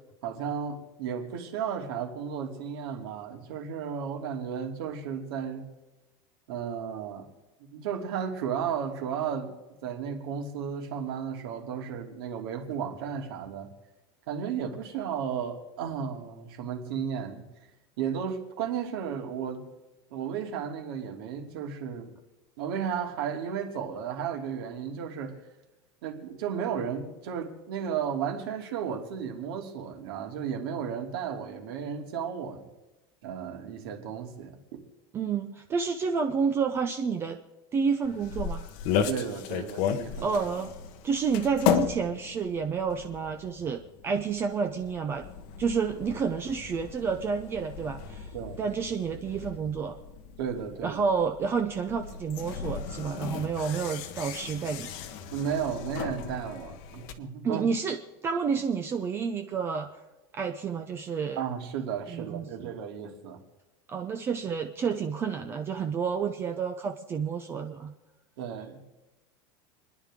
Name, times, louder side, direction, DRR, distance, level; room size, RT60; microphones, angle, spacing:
voice 1, 0.2-5.6 6.5-7.3 7.7-9.5 9.8-13.7 14.3-17.4 18.0-19.6 20.1-22.1 22.6-25.3 26.0-32.7 33.2-34.8 39.0-40.3 48.3-48.6 50.4-51.0 55.3-57.7 61.4-63.4 68.4-68.8, right 7 dB, 70° right, 2 dB, 2.9 m, -34 dB
voice 2, 35.1-37.4 37.7-38.7 40.2-40.7 41.0-45.3 45.6-50.0 50.8-54.9 57.4-59.9 60.3-61.4 62.1-62.7 63.9-67.9, right 5 dB, 20° right, 6 dB, 0.6 m, -30 dB
sound 1, 38.0-57.1, left 7 dB, 50° left, 1.1 m, -35 dB
29.0 x 10.5 x 3.7 m, 1.1 s
supercardioid pair, 180°, 13 cm